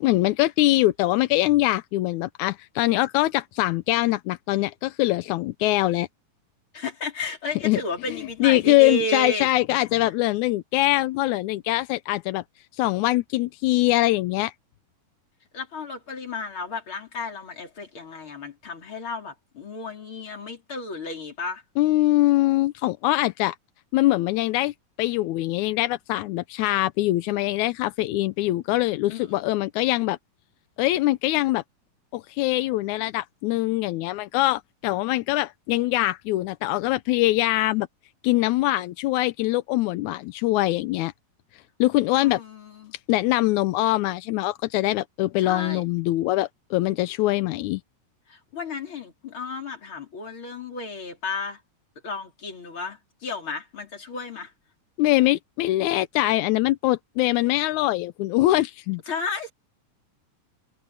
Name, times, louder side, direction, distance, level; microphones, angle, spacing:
voice 1, 0.0-6.1 7.6-7.8 8.4-12.4 12.7-14.5 21.8-23.5 23.9-30.2 30.8-31.6 32.1-37.9 38.2-41.1 41.8-42.4 43.1-47.8 55.0-59.0, left 17 dB, 80° left, 1.8 m, -23 dB
voice 2, 6.7-9.5 10.0-10.1 15.5-21.6 29.1-29.4 42.2-43.0 45.4-45.8 48.3-51.6 52.0-54.5 59.1-59.5, left 3 dB, 35° left, 4.4 m, -33 dB
omnidirectional pair, 4.0 m